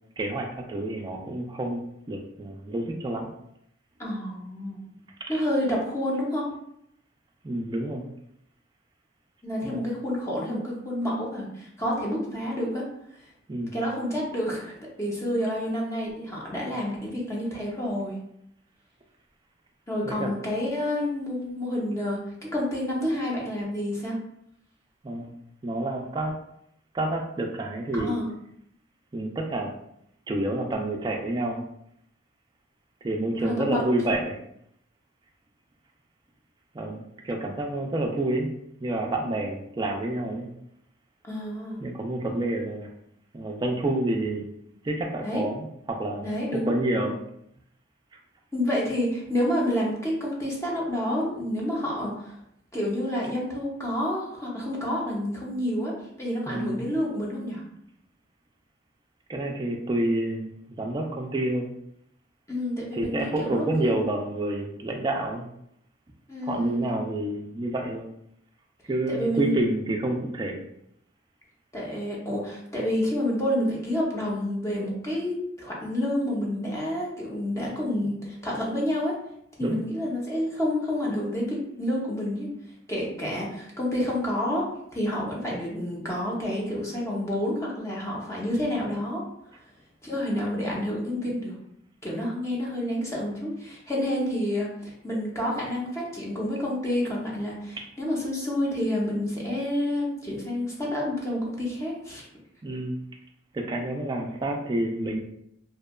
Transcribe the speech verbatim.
kế hoạch các thứ thì nó cũng không được ờ, logic cho lắm. Ờ, nó hơi đập khuôn đúng không? Ừ, đúng rồi. Là theo một cái khuôn khổ, theo một cái khuôn mẫu mà có thể bứt phá được á. Ừ. Cái đó không trách được, tại vì xưa giờ bao nhiêu năm nay thì họ đã làm cái việc đó như thế rồi. Rồi Với cả còn cái ờ, mô, mô hình ờ, cái công ty năm thứ hai bạn làm thì sao? ờ, nó là start startup được cái thì Ờ, ừ, tất cả chủ yếu là toàn người trẻ với nhau thì môi trường rất là vui vẻ. Ờ, kiểu cảm giác nó rất là vui ấy, như là bạn bè làm với nhau ấy. ờ, Nhưng có một vấn đề là ờ, doanh thu thì chưa chắc đã đấy, có hoặc là đấy không có đúng. nhiều. Vậy thì nếu mà mình làm cái công ty startup đó, nếu mà họ kiểu như là doanh thu có hoặc là không có hoặc là không nhiều á, vậy thì nó có Ừ. ảnh hưởng đến lương của mình không nhỉ? Cái này thì tùy giám đốc công ty thôi, Ừ, tại vì thì mình sẽ thấy phụ kiểu thuộc rất rất nhiều nhiều, vào người lãnh đạo ấy. ừ, Họ như thế nào thì như vậy thôi, tại chứ vì quy mình trình thì không cụ thể. tại ủa, tại vì khi mà mình vô là mình phải ký hợp đồng về một cái khoản lương mà mình đã kiểu đã cùng thỏa thuận với nhau ấy, thì mình Đúng. nghĩ là nó sẽ không không ảnh hưởng tới việc lương của mình chứ. Kể cả công ty không có thì họ vẫn phải được có cái kiểu xoay vòng vốn hoặc là họ phải như thế nào đó, chứ không thể nào mà để ảnh hưởng nhân viên được. Kiểu nó nghe nó hơi đáng sợ một chút. Hên hên thì ờ, mình có khả năng phát triển cùng với công ty, còn lại là nếu mà xui xui thì ờ, mình sẽ chuyển sang start up cho một công ty khác. Ừ. Từ cái nếu mà làm start thì mình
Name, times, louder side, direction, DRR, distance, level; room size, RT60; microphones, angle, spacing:
voice 1, 0.2-1.8 2.1-3.3 5.2-5.4 7.4-8.1 9.6-9.8 13.5-13.8 20.0-20.3 25.0-25.3 25.6-26.3 26.9-28.2 29.1-29.7 30.3-31.6 33.0-34.4 36.7-38.5 38.8-40.5 41.8-42.9 43.3-44.5 44.8-46.3 46.6-47.2 56.5-56.8 59.3-60.5 60.8-61.7 62.9-65.5 66.4-68.1 68.9-70.6 79.6-79.8 102.6-103.0 103.5-105.2, right 1 dB, 25° right, 2 dB, 0.3 m, -28 dB
voice 2, 4.0-4.8 5.3-6.5 9.4-12.8 13.7-18.1 19.9-24.2 27.9-28.3 33.3-33.8 41.2-41.8 45.2-45.4 46.2-46.7 48.5-52.4 52.7-55.9 56.2-57.6 62.5-64.1 66.3-66.9 69.1-69.6 71.7-79.2 79.6-82.5 82.9-84.6 84.9-89.2 90.0-91.6 92.0-102.3, left 1 dB, 15° left, -4 dB, 0.6 m, -29 dB
2.7 x 2.3 x 2.2 m, 0.76 s
head